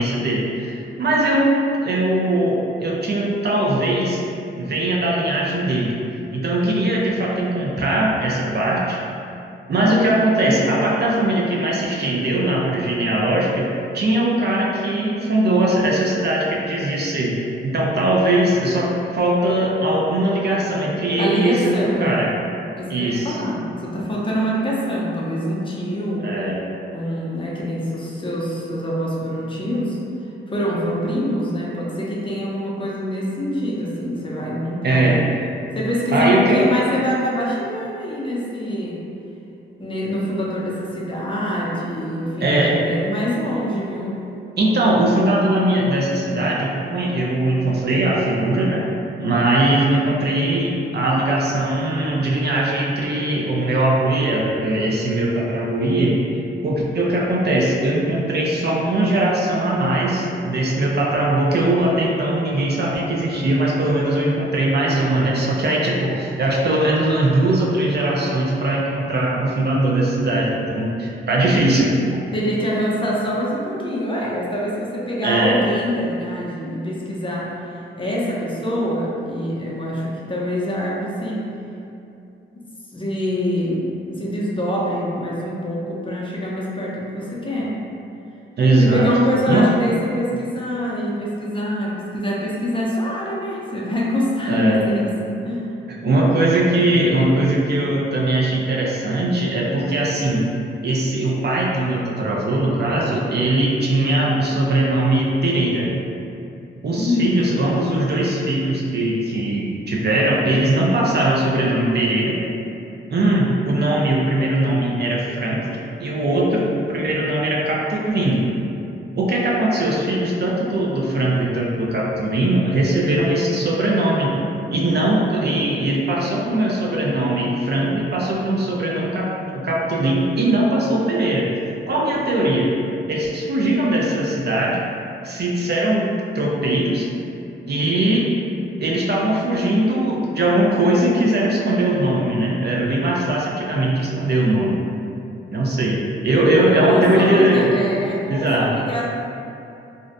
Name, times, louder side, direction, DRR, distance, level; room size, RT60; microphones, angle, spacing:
voice 1, 0.0-1.5 1.8-4.2 4.6-6.0 6.3-9.0 9.7-13.7 13.9-17.3 17.6-22.3 22.9-23.4 26.2-26.6 34.8-35.2 36.1-36.7 42.4-42.8 44.6-48.8 49.2-56.2 56.6-72.0 75.2-75.6 88.6-89.1 89.5-89.7 94.5-94.8 96.0-100.5 100.8-105.9 106.8-112.4 113.1-118.4 119.2-124.3 124.7-131.5 131.9-132.7 133.1-134.8 135.2-137.1 137.7-138.3 138.8-144.8 145.5-147.7 148.3-148.7, right 1 dB, 50° right, -3 dB, 0.4 m, -20 dB
voice 2, 21.2-22.2 22.8-26.3 26.9-30.0 30.5-35.3 35.7-39.0 39.8-44.3 72.3-77.6 78.0-81.4 82.9-87.8 88.8-95.1 95.4-95.7 107.0-107.4 146.8-149.1, equal, 25° left, -5 dB, 0.5 m, -24 dB
2.5 x 2.1 x 2.4 m, 2.7 s
cardioid pair, 55°, 21 cm